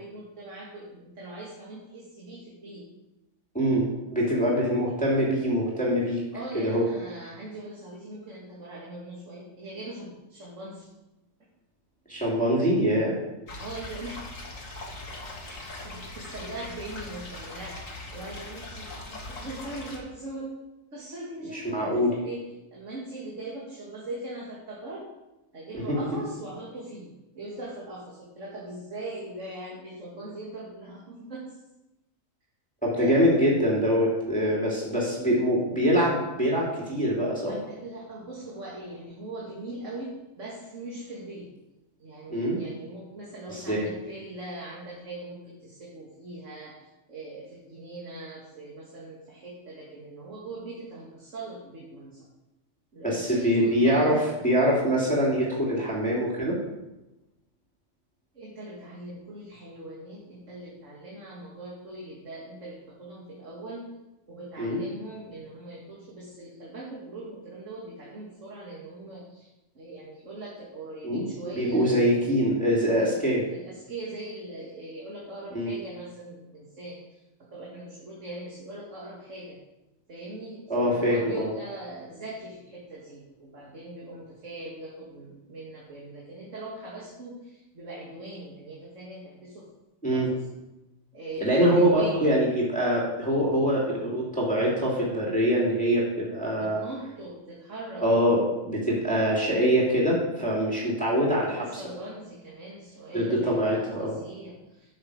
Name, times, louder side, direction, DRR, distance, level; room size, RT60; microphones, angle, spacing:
voice 1, 0.0-2.9 6.3-10.9 13.6-14.2 15.4-20.5 20.9-25.0 25.5-31.4 32.9-33.4 37.5-41.5 42.0-52.3 52.9-54.3 58.3-63.9 64.3-69.5 69.7-72.4 72.9-73.2 73.5-77.2 77.5-79.6 80.1-89.7 90.1-90.5 91.1-92.4 96.6-98.1 101.6-105.0, right 2 dB, 70° right, -5 dB, 2.4 m, -41 dB
voice 2, 3.5-6.2 6.5-6.8 12.1-13.1 21.5-22.1 25.9-26.0 32.8-37.5 42.3-42.6 43.5-43.9 53.0-56.6 64.6-64.8 71.0-71.3 71.6-73.4 75.5-75.7 80.7-81.5 90.0-90.3 91.4-96.8 98.0-101.8 103.1-104.2, equal, 5° left, -6 dB, 2.8 m, -24 dB
sound 1, 13.5-20.0, left 2 dB, 75° left, 2.2 m, -40 dB
12.5 x 7.2 x 4.9 m, 0.98 s
omnidirectional pair, 1.4 m